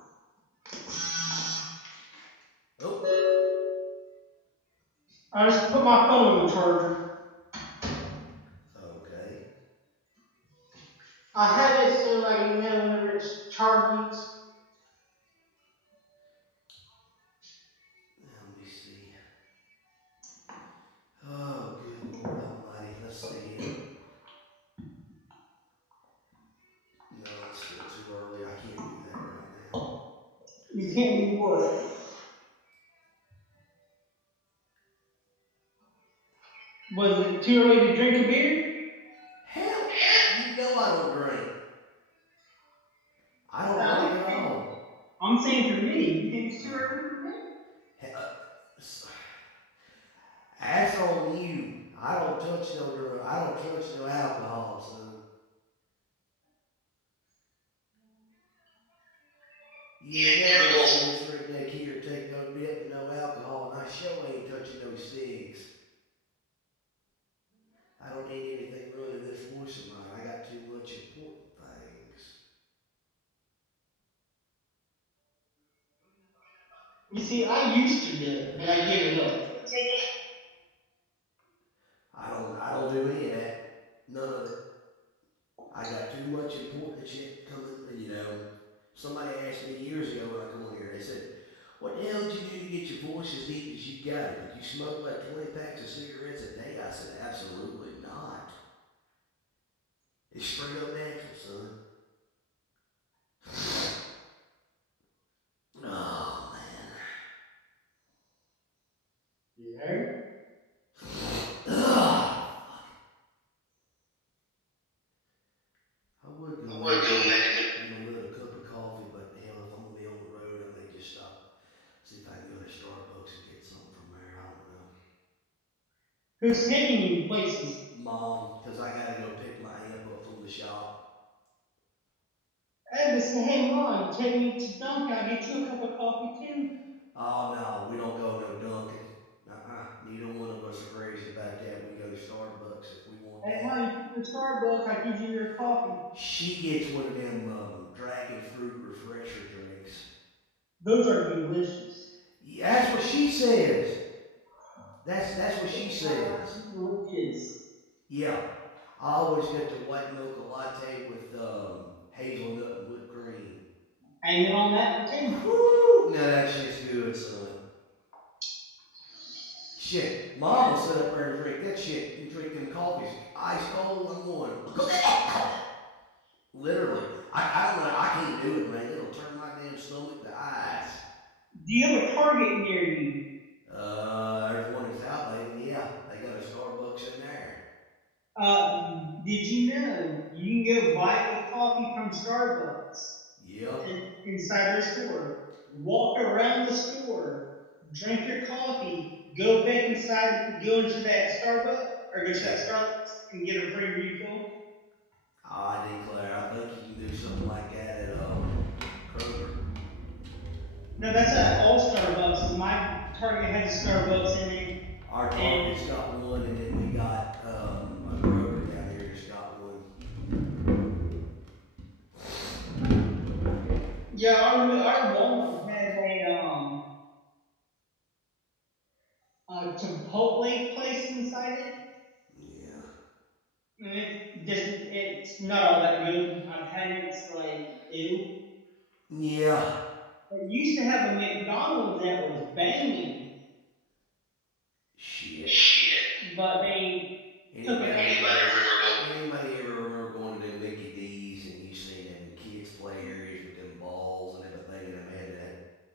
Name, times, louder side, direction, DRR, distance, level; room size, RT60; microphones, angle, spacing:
voice 1, 0.9-1.6 3.0-3.9 5.3-7.0 7.5-8.2 10.7-10.8 11.3-14.2 23.6-23.7 30.7-32.2 36.5-38.6 39.2-39.3 39.9-40.4 43.7-44.4 45.2-47.4 60.1-61.1 77.1-80.0 109.6-110.0 116.7-117.7 126.4-127.7 132.9-136.7 143.4-146.0 150.8-152.0 154.6-154.9 156.0-156.4 156.7-157.5 164.2-165.4 168.4-168.5 169.1-170.0 181.5-183.2 188.4-193.1 193.8-195.3 195.7-197.4 197.8-201.9 202.1-204.4 211.0-214.7 215.3-215.8 224.1-226.7 229.5-231.7 233.8-237.6 237.9-238.2 240.3-243.2 245.4-247.0 247.6-248.9, equal, 15° right, -8 dB, 1.0 m, -26 dB
voice 2, 1.7-2.3 9.2-9.4 10.5-10.8 14.5-14.6 15.9-16.3 17.8-18.8 19.6-20.2 22.9-23.1 23.4-23.5 24.0-24.5 26.3-27.5 29.2-29.6 32.1-32.2 32.6-33.1 33.5-33.8 36.4-36.6 42.6-42.7 54.8-55.1 57.9-58.3 59.3-59.7 67.5-67.7 68.3-68.4 68.8-69.2 76.0-76.4 79.4-80.0 169.0-169.1 225.8-226.0 237.4-237.9 252.9-253.1, equal, 85° left, -7 dB, 1.3 m, -55 dB
voice 3, 8.7-9.4 18.2-19.2 21.2-23.7 27.1-29.7 39.4-39.9 40.3-41.5 43.5-44.6 46.6-46.8 48.0-48.3 48.8-49.5 49.8-55.2 60.0-65.7 68.0-71.3 71.6-72.3 78.5-78.7 82.1-83.5 84.1-84.5 85.7-88.4 89.0-98.4 100.3-101.7 103.4-103.9 105.7-107.3 110.9-112.8 116.2-117.2 117.8-121.3 122.0-124.9 127.9-130.8 137.1-139.0 139.5-143.7 146.1-150.0 152.4-154.0 155.0-156.5 158.1-158.4 159.0-163.6 165.2-167.5 169.8-170.1 170.3-175.6 176.5-181.0 183.7-187.6 193.4-193.8 202.3-202.5 205.4-208.5 209.1-209.5 215.1-219.8 222.1-222.6 224.8-224.9 232.4-232.9 239.1-239.8 245.0-245.5 247.5-248.5 249.0-255.6, left 1 dB, 60° left, -5 dB, 0.4 m, -33 dB
sound 1, 206.9-219.1 220.0-221.5 221.8-221.9 222.4-224.4, right 1 dB, 75° right, 0.5 m, -33 dB
3.5 x 3.0 x 2.3 m, 1.2 s
head